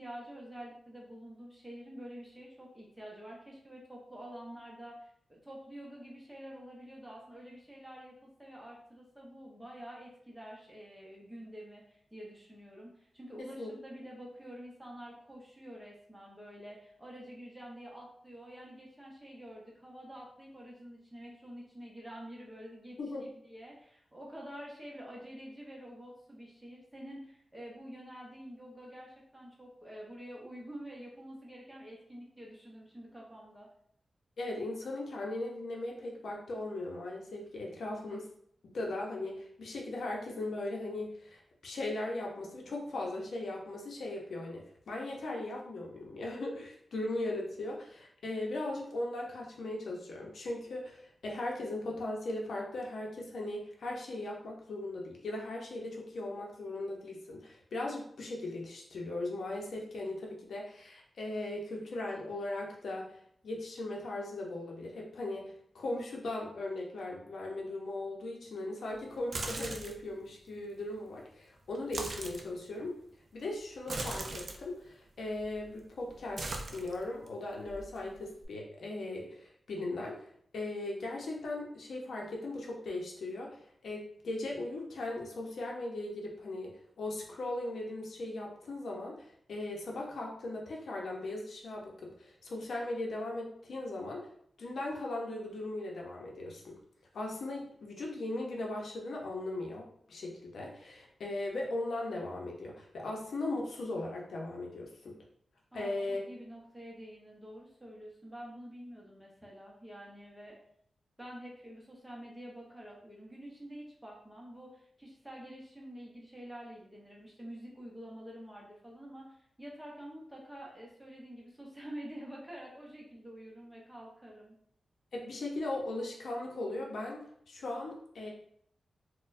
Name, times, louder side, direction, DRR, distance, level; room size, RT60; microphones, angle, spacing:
voice 1, 0.0-23.0 23.4-33.7 105.7-110.6 111.2-124.5, equal, 5° right, -3 dB, 0.8 m, -48 dB
voice 2, 34.4-38.3 38.6-63.2 63.4-72.9 73.3-80.3 80.5-94.3 94.6-96.8 97.1-105.2 105.7-106.2 125.1-128.3, left 2 dB, 75° left, -1 dB, 0.6 m, -38 dB
sound 1, 69.2-70.1 71.8-72.5 73.8-74.6 75.4-75.8 76.1-77.3 77.7-78.5, right 2 dB, 50° right, 0.4 m, -39 dB
4.1 x 2.1 x 2.5 m, 0.66 s
wide cardioid pair, 170°, 0 cm